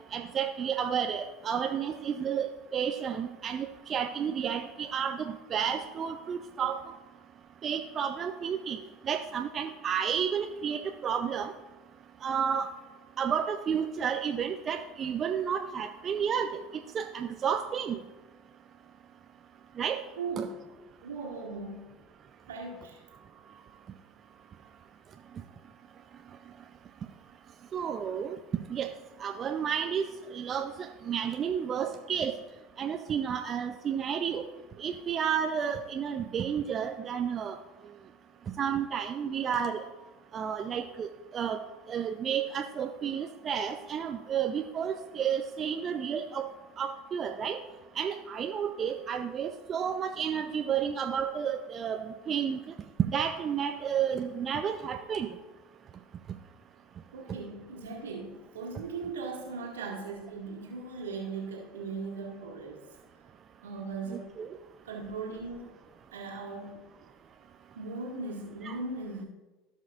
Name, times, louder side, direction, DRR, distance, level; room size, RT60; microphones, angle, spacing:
voice 1, 0.1-6.8 7.6-8.8 9.0-11.5 12.2-12.7 13.2-16.6 16.9-18.0 19.8-20.0 20.4-20.5 27.7-28.4 28.7-28.9 29.2-30.0 30.3-32.4 32.8-34.4 34.8-37.6 38.6-39.8 40.3-41.6 41.9-46.5 46.8-47.6 48.0-52.6 53.1-55.3 64.4-64.5 68.6-68.7, right 7 dB, 35° right, 6 dB, 0.5 m, -31 dB
voice 2, 20.2-20.6 21.0-22.0 22.5-23.1 57.1-62.8 63.6-64.4 64.8-65.8 66.1-66.9 67.7-69.3, right 4 dB, 80° right, -2 dB, 2.0 m, -38 dB
16.5 x 5.5 x 2.5 m, 1.2 s
hypercardioid pair, 75°, 0 cm